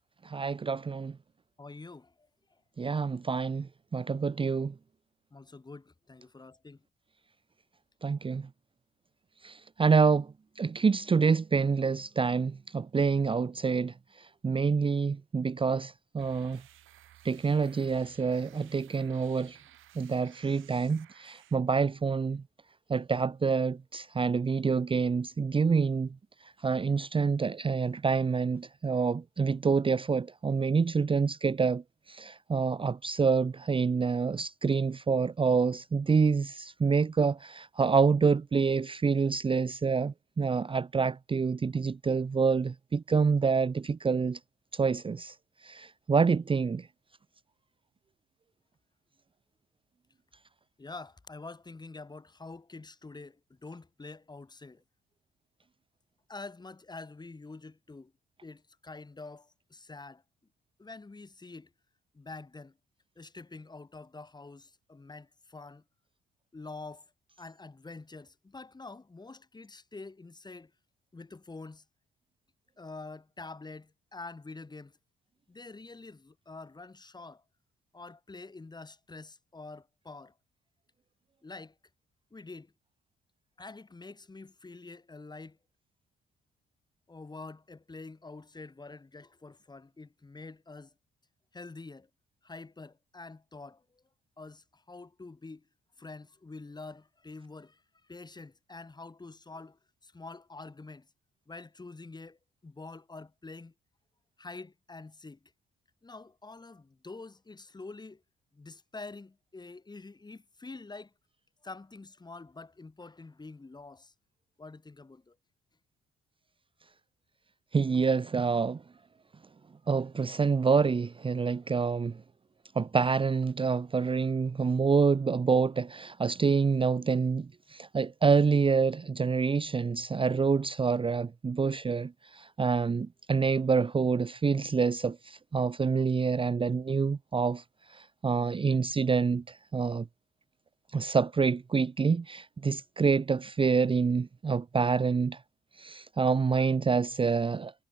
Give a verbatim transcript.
Hi, good afternoon. How are you? Yeah, I'm fine. What about you? I'm also good. Thank you for asking. Thank you. And uh, kids today spend less time uh, playing outside, mainly because uh, technology has uh, uh, taken over their free time. Mobile phone, uh, tablets, and video games giving uh, instant uh, entertainment uh, without effort. Uh, many children get a uh, observed in a screen for hours. These make uh, outdoor play feels less uh, uh, attractive. The digital world become their difficult choices. What do you think? Yeah, I was thinking about how kids today don't play outside as much as we used to. It's kind of sad when we see it back then. Stepping out of the house meant fun, laugh, and adventures. But now most kids stay inside with the phones, uh, tablets, and video games. They really uh, run short or play in the stress or park like we did, and it makes me feel a, a light over a playing outside weren't just for fun. It made us healthier, hyper, and taught us how to be friends. We learn teamwork, patience, and how to solve small arguments while choosing a ball or playing hide and seek. Now all of those it's slowly despairing. eh, It, it feel like something small but important being lost. What do you think about that? Yes, uh, a present worry like um, a parent uh, worrying more about uh, staying now than uh, earlier generations. Uh, roads or uh, busher, um, a neighborhood feels less of uh, familiar and a new of uh, incident uh, separate quickly. This create a fear in a parent uh, mind as uh,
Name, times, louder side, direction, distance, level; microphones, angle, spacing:
voice 1, 0.2-1.2 2.8-4.7 8.0-8.5 9.4-16.6 17.2-19.6 20.0-22.4 22.9-26.1 26.4-31.8 32.1-44.4 44.7-45.3 45.6-46.9 117.7-118.8 119.9-122.2 122.7-137.6 137.9-140.1 140.9-145.4 145.8-147.7, right 5 dB, 25° right, 0.7 m, -27 dB
voice 2, 1.6-2.3 5.3-6.8 50.8-54.8 56.3-58.1 58.4-60.2 60.8-61.7 62.1-62.7 63.2-65.8 66.5-67.0 67.4-70.7 71.1-71.8 72.8-74.9 75.5-77.4 77.9-80.3 81.4-81.7 82.3-82.7 83.6-85.6 87.1-90.9 91.5-92.1 92.4-93.8 94.4-95.6 96.0-97.8 98.1-101.1 101.5-102.4 102.6-103.7 104.4-105.4 106.0-108.2 108.5-111.1 111.6-114.1 114.6-115.3, left 3 dB, 20° left, 2.6 m, -46 dB
sound 1, 16.2-21.6, right 14 dB, 85° right, 7.0 m, -57 dB
cardioid pair, 90°, 20 cm